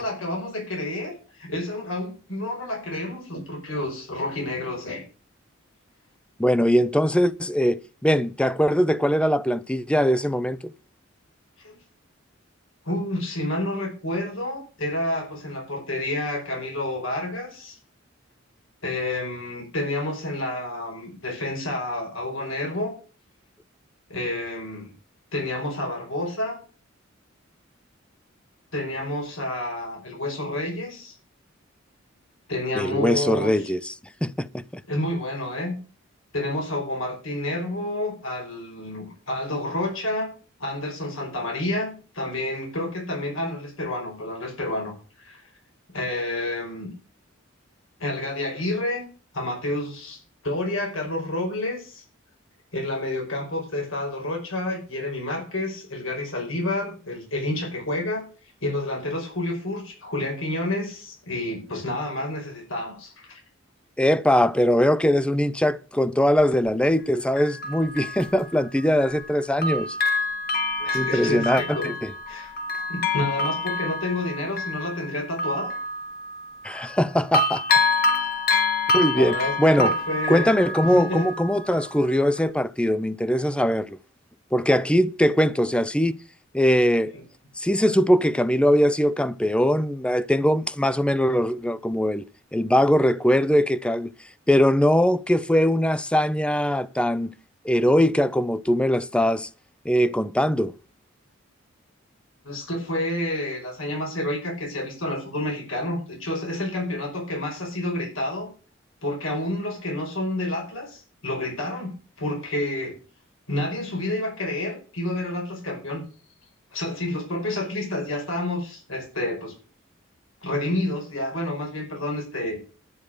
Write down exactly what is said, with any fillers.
la acabamos de creer. Eso aún no, no la creemos los propios rojinegros, ¿eh? Bueno, y entonces, eh, ven, ¿te acuerdas de cuál era la plantilla de ese momento? Uh, si mal no recuerdo, era pues en la portería Camilo Vargas, eh, teníamos en la defensa a Hugo Nervo, eh, teníamos a Barbosa, teníamos a el Hueso Reyes, teníamos... El Hueso Reyes. Es muy bueno, ¿eh? Tenemos a Hugo Martín Nervo, al a Aldo Rocha, Anderson Santamaría, también, creo que también, ah, no, él es peruano, perdón, él es peruano. Eh, el Gadi Aguirre, a Mateus Doria, Carlos Robles, en la mediocampo está Aldo Rocha, Jeremy Márquez, el Gary Saldívar, el, el hincha que juega, y en los delanteros Julio Furch, Julián Quiñones, y pues nada más necesitábamos. Epa, pero veo que eres un hincha con todas las de la ley, te sabes muy bien la plantilla de hace tres años. Impresionante. Nada más porque no tengo dinero, si no la tendría tatuada. Muy bien. Bueno, cuéntame cómo, cómo, cómo transcurrió ese partido, me interesa saberlo. Porque aquí te cuento, o sea, sí, eh, sí se supo que Camilo había sido campeón, tengo más o menos lo, lo, como el, el vago recuerdo de que, pero no que fue una hazaña tan heroica como tú me la estás eh, contando. Es que fue la hazaña más heroica que se ha visto en el fútbol mexicano. De hecho, es el campeonato que más ha sido gritado, porque aún los que no son del Atlas lo gritaron, porque nadie en su vida iba a creer que iba a ver al Atlas campeón. O sea, si los propios atlistas ya estábamos, este, pues, redimidos, ya, bueno, más bien, perdón, este,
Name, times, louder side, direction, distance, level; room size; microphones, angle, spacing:
voice 1, 0.0-5.0 11.6-11.8 12.9-17.8 18.8-23.0 24.1-24.9 25.3-26.6 28.7-31.1 32.5-33.7 34.9-35.8 36.3-40.3 40.6-45.4 45.9-46.9 48.0-49.1 49.3-52.0 52.7-58.3 58.6-63.4 70.8-71.9 72.3-72.5 72.9-75.7 79.1-80.5 80.9-81.3 87.1-87.2 102.5-108.5 109.0-111.9 112.2-113.0 113.5-116.0 116.7-119.5 120.4-122.6, left 1 dB, 85° left, 5.3 m, -29 dB
voice 2, 6.4-10.7 32.7-33.9 34.2-34.8 64.0-70.0 70.9-72.1 76.6-77.6 78.9-79.9 80.3-84.0 84.5-86.2 86.5-87.1 87.6-92.2 92.5-94.1 94.5-97.3 97.6-99.5 99.8-100.7, equal, 5° left, 0.6 m, -21 dB
Bell, 66.4-66.5 67.4-69.3 69.6-77.0 77.3-82.0 82.4-82.5, left 3 dB, 50° left, 1.5 m, -27 dB
11.0 x 9.1 x 6.5 m
head